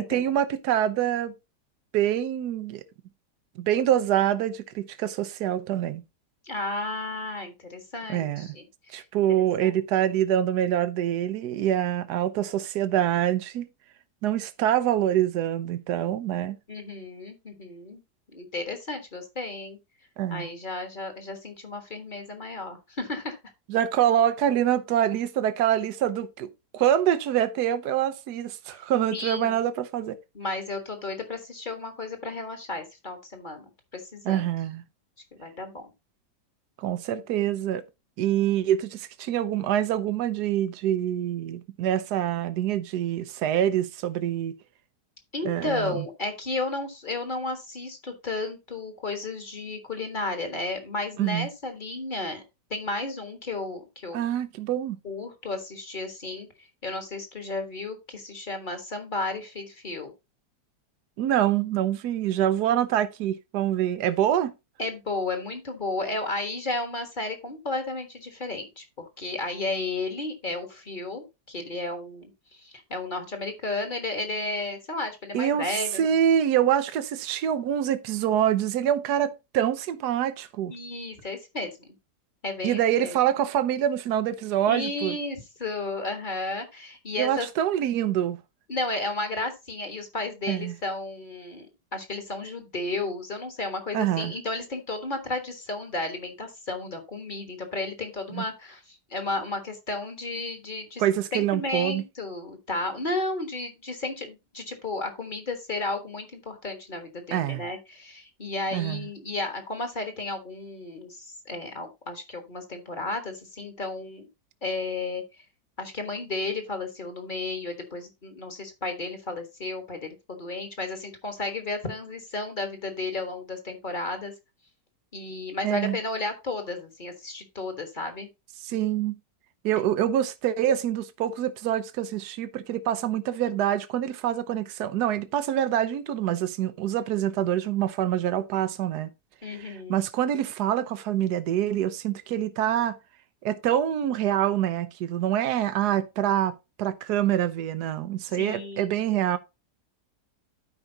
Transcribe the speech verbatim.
tem uma pitada bem, bem dosada de crítica social também. Ah, É, interessante, tipo, ele tá interessante. ali dando o melhor dele e a alta sociedade não está valorizando, então, né? Uhum, uhum. Interessante, gostei, hein. É. Aí já já já senti uma firmeza maior. Já coloca ali na tua lista, daquela lista do que quando eu tiver tempo eu assisto, quando eu não tiver mais Sim, nada para fazer. mas eu tô doida pra assistir alguma coisa pra relaxar esse final de semana, tô precisando. Aham. Acho que vai dar bom. Com certeza. E tu disse que tinha algum mais alguma de de nessa linha de séries sobre, hã Então, é que eu não s eu não assisto tanto coisas de culinária, né, mas Uhum. nessa linha tem mais um que eu que eu Ah, que bom. curto assistir, assim, eu não sei se tu já viu, que se chama Somebody Feed Phil. Não, não vi, já vou anotar aqui, vamos ver. É boa? É boa, é muito boa. É aí já é uma série completamente diferente, porque aí é ele, é o Phil, que ele é um é um norte-americano, ele é ele é, sei lá, tipo, ele é mais Eu velho, assim. sei, eu acho que assisti alguns episódios, ele é um cara tão simpático. Isso, é esse mesmo. É E bem daí esse ele fala com mesmo. a família no final do episódio, tu Isso, aham. E Eu acho essa tão lindo. Não, é é uma gracinha. E os pais dele É. são acho que eles são judeus, eu não sei, é uma coisa assim. Aham. Então eles têm toda uma tradição da alimentação, da comida, então pra ele tem toda Hum. uma é uma uma questão de de de Coisas que ele não come. sentimento, tal. Não, de de senti de tipo, a comida ser algo muito importante na vida dele, É. né. E Aham. aí e a como a série tem alguns, eh, al acho que algumas temporadas, assim, então, eh, acho que a mãe dele faleceu no meio, aí depois n não sei se o pai dele faleceu, o pai dele ficou doente, mas assim, tu consegue ver a transição da vida dele ao longo das temporadas, e mas vale a É. pena olhar todas, assim, assistir todas, sabe. Sim. Eu eu gostei, assim, dos poucos episódios que eu assisti, porque ele passa muita verdade quando ele faz a conexão não, ele passa verdade em tudo, mas assim, os apresentadores de uma forma geral passam, né. Uhum. Mas quando ele fala com a família dele, eu sinto que ele tá é tão real, né, aquilo, não é, ah, pra pra câmera ver, não, isso aí é é Sim. bem real.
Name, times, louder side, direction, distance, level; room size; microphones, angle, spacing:
voice 1, 0.0-1.3 1.9-2.8 3.6-6.0 8.1-8.6 8.9-13.7 14.2-16.6 20.2-20.5 23.7-30.2 34.2-34.8 36.8-37.8 38.2-44.5 45.4-46.1 51.2-51.5 54.1-55.0 61.2-64.5 75.3-75.7 75.9-80.7 82.6-85.2 87.2-88.4 90.5-90.8 93.9-94.3 98.3-98.4 101.0-102.0 107.3-107.6 108.7-109.1 125.6-126.0 128.6-129.2 129.6-139.1 139.5-143.0 143.4-149.4, right 11 dB, 70° right, 1.3 m, -25 dB
voice 2, 6.4-9.0 9.3-9.8 16.7-18.0 18.3-19.8 20.3-23.4 29.1-29.5 30.3-33.6 33.9-34.5 35.4-35.8 45.3-52.4 52.7-54.2 55.0-56.5 56.8-60.1 64.8-76.0 80.7-81.9 82.4-83.1 84.7-87.5 88.7-101.0 101.3-114.3 114.6-115.2 115.8-124.3 125.1-128.3 139.4-140.0 148.4-149.0, left 2 dB, 30° left, 1.5 m, -33 dB
12.5 x 5.0 x 2.7 m
omnidirectional pair, 1.8 m